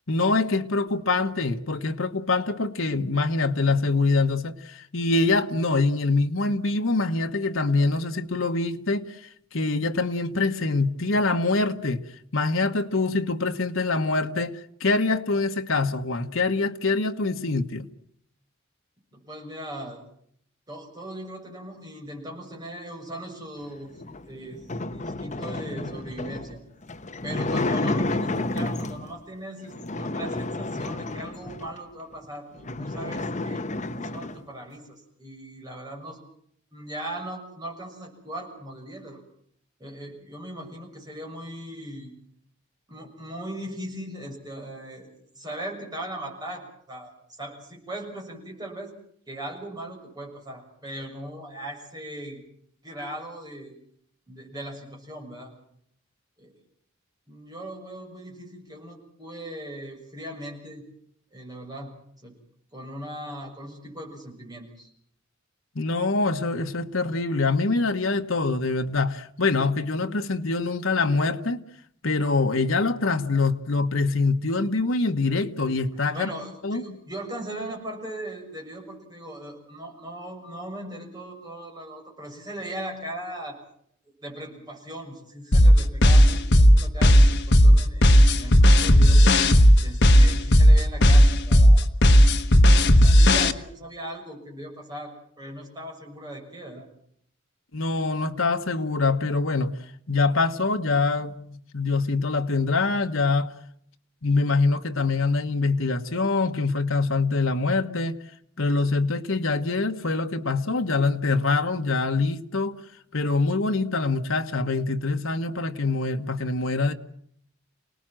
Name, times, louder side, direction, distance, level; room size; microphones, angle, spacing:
voice 1, 0.1-12.0 12.3-17.9 65.7-71.6 72.0-76.3 76.6-76.8 97.7-99.8 100.1-103.5 104.2-108.2 108.6-112.8 113.1-116.9, left 3 dB, 75° left, 1.3 m, -24 dB
voice 2, 19.1-20.0 20.7-24.0 24.3-26.6 27.2-33.6 34.0-36.2 36.7-39.2 39.8-42.1 42.9-45.1 45.4-49.0 49.3-52.4 52.8-53.8 54.3-55.5 56.4-56.6 57.3-60.8 61.3-61.9 62.2-62.3 62.7-64.9 76.1-83.6 84.2-88.0 88.4-89.6 89.8-91.9 92.8-96.9, right 1 dB, 20° right, 7.0 m, -39 dB
sound 1, 24.0-29.1 29.7-31.8 32.2-32.3 32.5-34.4, left 2 dB, 35° left, 1.0 m, -30 dB
sound 2, 85.5-93.5, equal, 55° left, 1.4 m, -14 dB
28.0 x 18.5 x 7.7 m
head